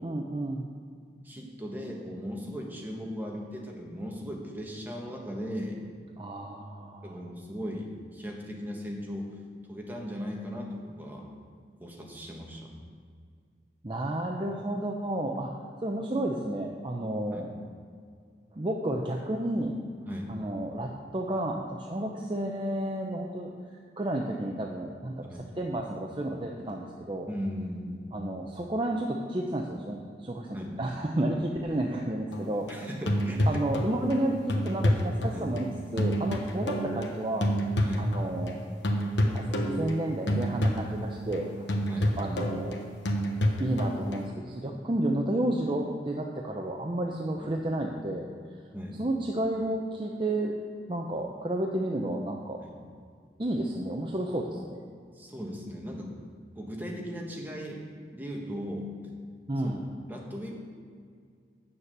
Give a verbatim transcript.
うんうん。ヒットで、こう、ものすごい注目を浴びて、多分、ものすごいプレッシャーの中で、多分、あすごい飛躍的な成長を遂げたんじゃないかなと僕は考察してましあ、なるほど。あ、それ面白いですね。あた。はい。の、僕は逆に、はい。あの、ラットが、多分小学生の本当くらいの時に多分、なんだろう、はい。セプテンバーさんとかそういうのが出てたんですけど、うん。あの、そこら辺ちょっと聞いてたんですよ、小学生の時。はい。何聞いてるねんって感じなんですけど、あの、今までに聞くとなんか懐かしさもありつつ、あの、尖った感じは、あの、なんですか、にせんねんだいぜん半な感じがして、はい。あの、いいなと思うんですけど、逆に米田洋次郎ってなってからはあんまりその触れてないので、はい。その違いを聞いて、なんか比べてみるのはなんかはい。いいですね。面白そうですね。そうですね。なんか、こう具体的な違いで言うと、その、うん。ラッドウィン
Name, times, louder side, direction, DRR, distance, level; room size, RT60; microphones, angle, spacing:
voice 1, 0.0-0.7 6.2-7.2 13.8-15.5 15.8-17.5 18.5-19.8 20.3-23.5 24.0-27.3 28.1-32.9 33.5-37.5 38.0-38.6 39.3-41.7 42.2-42.8 43.6-48.3 48.9-50.6 50.9-52.6 53.4-54.8 59.5-59.8, right 1 dB, 30° right, 0 dB, 0.7 m, -31 dB
voice 2, 1.2-5.8 7.0-9.3 9.7-11.3 11.8-12.7 17.3-17.4 20.1-20.4 25.2-25.5 27.3-28.2 30.5-30.8 32.7-33.6 35.3-35.5 37.8-38.1 41.9-42.1 47.4-47.5 48.7-49.0 52.6-52.8 55.1-56.1 56.6-57.8 58.1-58.9 59.6-59.7 60.1-60.6, equal, 10° right, -1 dB, 1.4 m, -37 dB
sound 1, 32.3-38.6 38.8-44.3, equal, 90° left, 1.1 m, -29 dB
8.9 x 7.0 x 6.7 m, 2.1 s
head